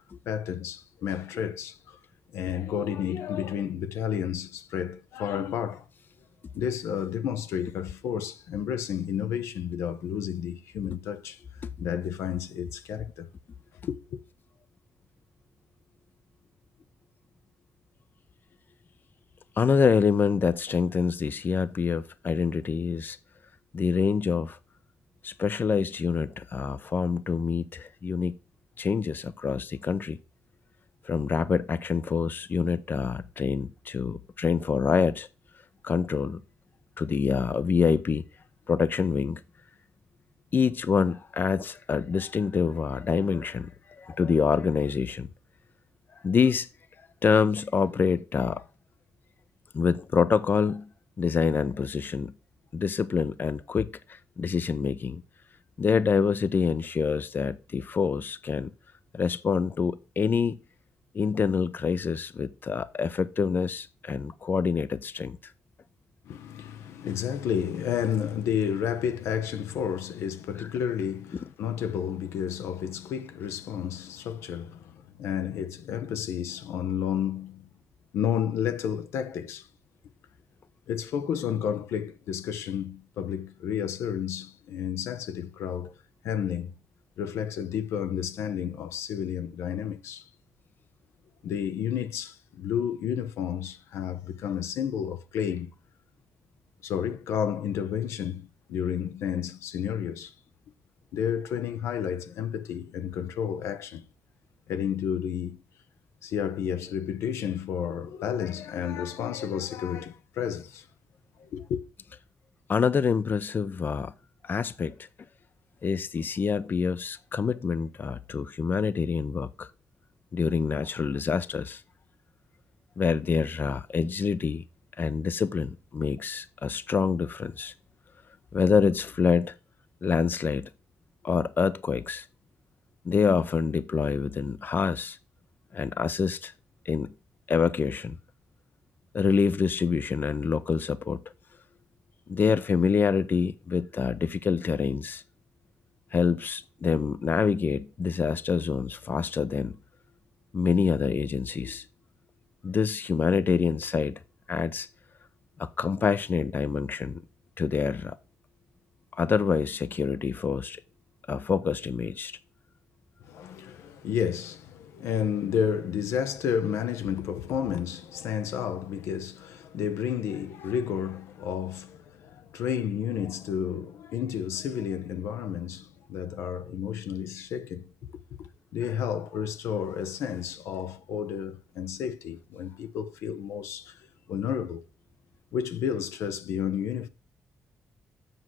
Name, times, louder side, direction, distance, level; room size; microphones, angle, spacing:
voice 1, 0.3-2.0 2.3-5.8 6.5-11.4 11.8-13.3 13.9-14.2 66.2-77.7 78.1-79.7 80.9-86.0 86.2-86.7 87.2-90.3 91.4-95.7 96.8-100.3 101.1-104.0 104.7-105.6 106.2-110.9 111.4-111.8 163.2-177.9 178.4-184.0 184.3-184.8 185.5-187.1, left 8 dB, 80° left, 0.8 m, -31 dB
voice 2, 19.6-23.2 23.7-24.6 25.2-28.4 28.8-30.2 31.0-35.3 35.8-36.4 37.0-38.2 38.7-39.4 40.5-45.3 46.2-46.7 47.2-48.6 49.7-50.9 51.2-52.3 52.7-55.2 55.8-58.7 59.1-60.6 61.1-65.5 70.6-70.7 112.7-114.1 114.4-115.1 115.8-119.7 120.3-121.8 123.0-124.6 125.0-127.7 128.5-129.5 130.0-130.7 131.2-132.3 133.0-135.2 135.7-136.5 136.9-137.1 137.5-138.2 139.1-141.2 142.3-145.2 146.1-149.8 150.5-151.8 152.6-154.2 154.5-154.9 155.6-157.2 157.6-158.2 159.1-160.8 161.3-162.4, left 5 dB, 45° left, 0.6 m, -26 dB
7.7 x 6.2 x 6.1 m
supercardioid pair, 60°, 5 cm